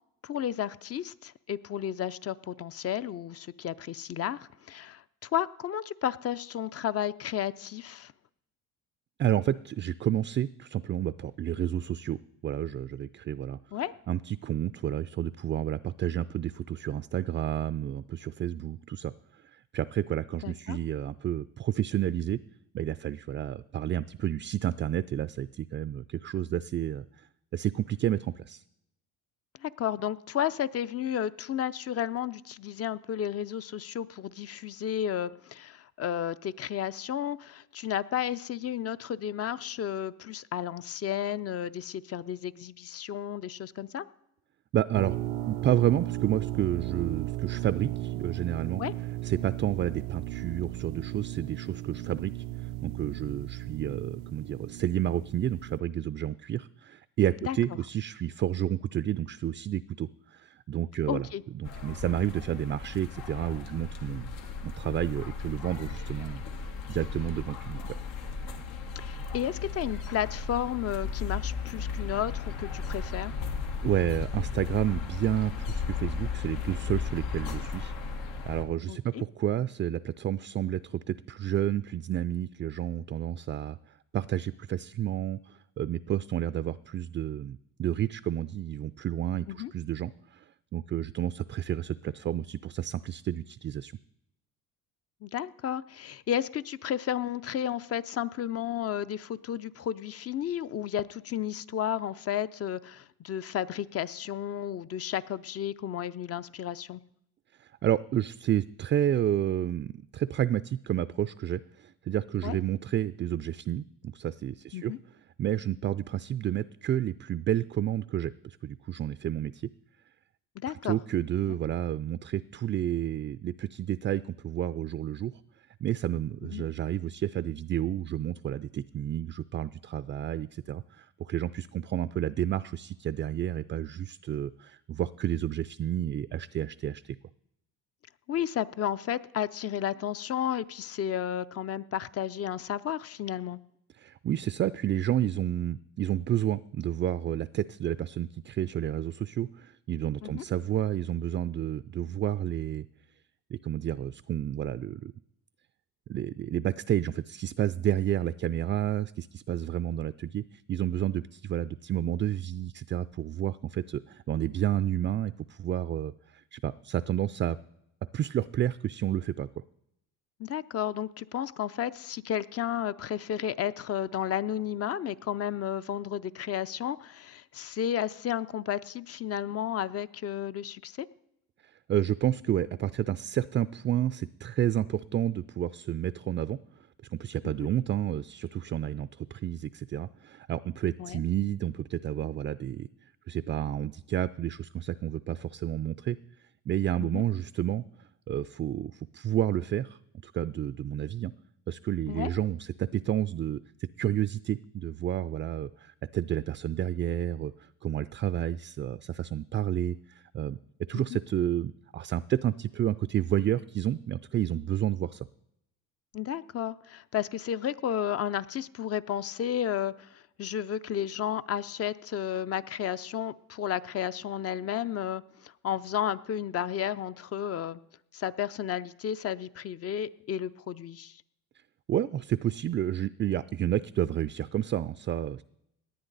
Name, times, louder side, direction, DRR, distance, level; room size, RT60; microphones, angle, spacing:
voice 1, 0.2-8.1 13.7-13.9 20.4-20.8 29.6-44.1 48.8-48.9 57.5-57.6 61.1-61.4 69.0-73.3 78.9-79.2 89.5-89.7 95.2-107.0 112.4-112.6 114.7-115.0 120.6-121.0 121.5-121.6 126.4-126.6 138.3-143.6 150.2-150.4 170.4-181.1 191.0-191.2 197.0-197.2 202.1-202.3 210.9-211.2 216.1-227.8 228.1-231.2, left 10 dB, 45° left, 15 dB, 0.6 m, -32 dB
voice 2, 9.2-13.6 14.1-19.1 19.5-22.4 22.7-27.3 27.5-28.6 44.7-45.2 45.5-48.8 49.2-52.3 52.8-61.3 61.5-64.3 64.6-68.0 73.8-77.9 78.4-83.8 84.1-90.4 90.7-93.9 107.8-114.9 115.4-119.7 120.8-125.3 125.8-137.2 144.0-152.8 153.5-155.1 156.1-166.1 166.5-167.6 168.1-169.5 181.9-186.6 187.1-192.9 193.3-196.2 196.7-197.8 198.3-201.3 201.7-210.6 210.9-215.3 231.9-235.4, right 11 dB, 35° right, 15 dB, 0.4 m, -30 dB
sound 1, 44.9-55.8, right 15 dB, 90° right, 0.7 m, -35 dB
sound 2, 61.6-78.6, left 5 dB, 90° left, 1.6 m, -35 dB
18.0 x 10.0 x 4.0 m, 0.79 s
supercardioid pair, 90°, 35 cm